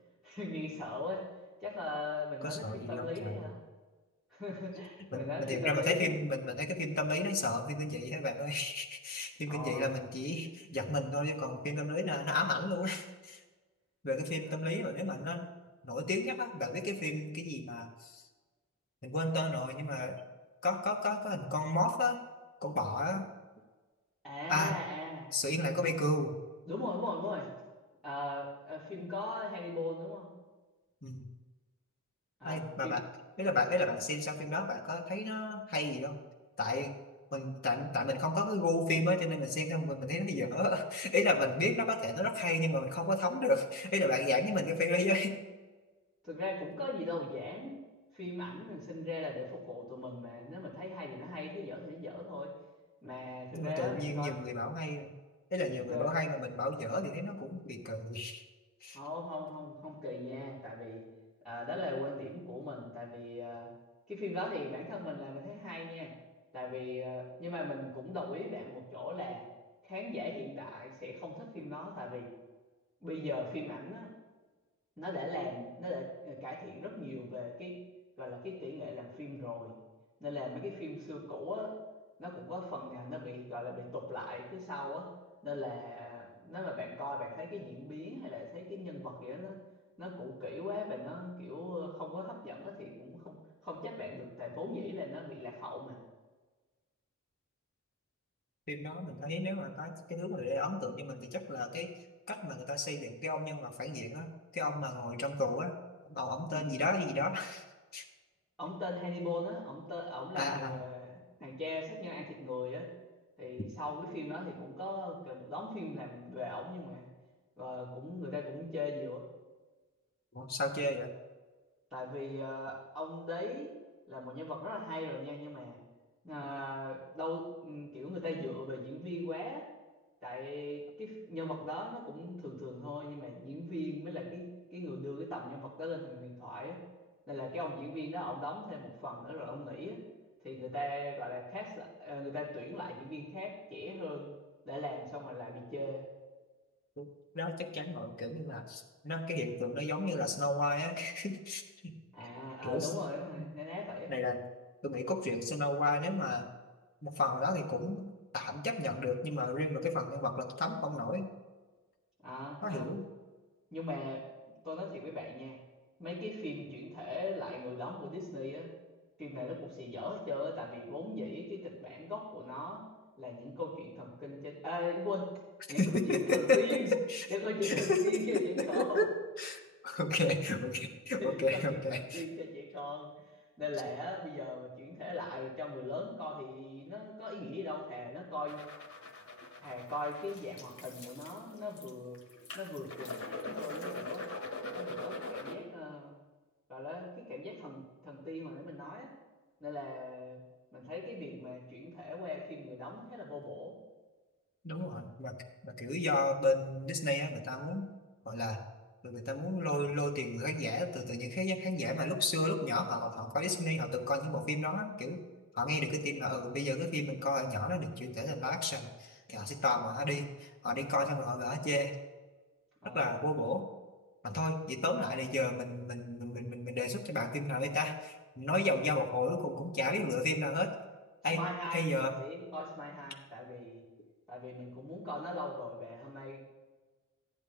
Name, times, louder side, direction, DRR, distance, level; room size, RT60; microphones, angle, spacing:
voice 1, 0.2-1.3 1.6-3.6 4.3-6.1 9.5-10.0 24.2-25.4 26.7-27.5 28.0-30.3 32.4-33.0 46.2-47.8 48.1-52.5 53.0-54.4 55.9-56.2 58.9-61.0 61.4-63.7 64.1-66.1 66.5-69.5 69.8-72.3 73.0-74.1 75.0-77.7 78.2-79.7 80.2-81.7 82.2-85.1 85.4-89.6 90.0-93.4 93.6-96.0 106.5-106.8 108.6-112.9 113.4-117.1 117.6-119.2 121.9-123.7 124.1-125.8 126.2-129.6 130.2-136.8 137.3-140.0 140.4-144.3 144.6-146.1 152.1-154.1 162.2-162.9 163.7-164.3 164.6-165.6 166.0-168.7 169.2-172.8 173.2-175.3 175.7-176.9 177.3-179.0 181.2-183.1 183.6-188.6 189.6-192.2 192.5-194.3 194.7-196.1 196.7-199.1 199.6-200.4 200.7-203.7 222.8-223.1 231.3-233.8 234.3-236.4, left 2 dB, ahead, -10 dB, 3.1 m, -40 dB
voice 2, 2.4-3.4 5.1-13.4 14.0-15.5 15.8-18.2 19.0-20.2 20.6-22.2 22.6-23.3 24.5-24.8 25.3-26.4 31.0-31.3 32.4-33.0 33.4-36.2 36.6-36.9 37.3-45.4 53.5-55.1 55.5-58.4 58.8-59.0 98.7-101.9 102.3-105.7 106.1-107.6 107.9-108.0 110.3-110.8 120.3-121.1 147.0-147.1 147.3-151.9 152.6-152.9 154.1-154.4 154.8-156.5 157.0-158.1 158.3-161.3 162.6-163.0 175.8-177.3 177.6-182.2 204.6-205.4 205.6-207.9 208.2-208.6 209.0-215.2 215.5-222.0 222.9-223.7 224.2-230.8 231.2-231.4 231.7-232.1, left 2 dB, 45° left, 2 dB, 1.2 m, -33 dB
Brushing Teeth, 188.5-195.5, left 2 dB, 85° left, 1.5 m, -42 dB
14.0 x 10.5 x 3.5 m, 1.3 s
head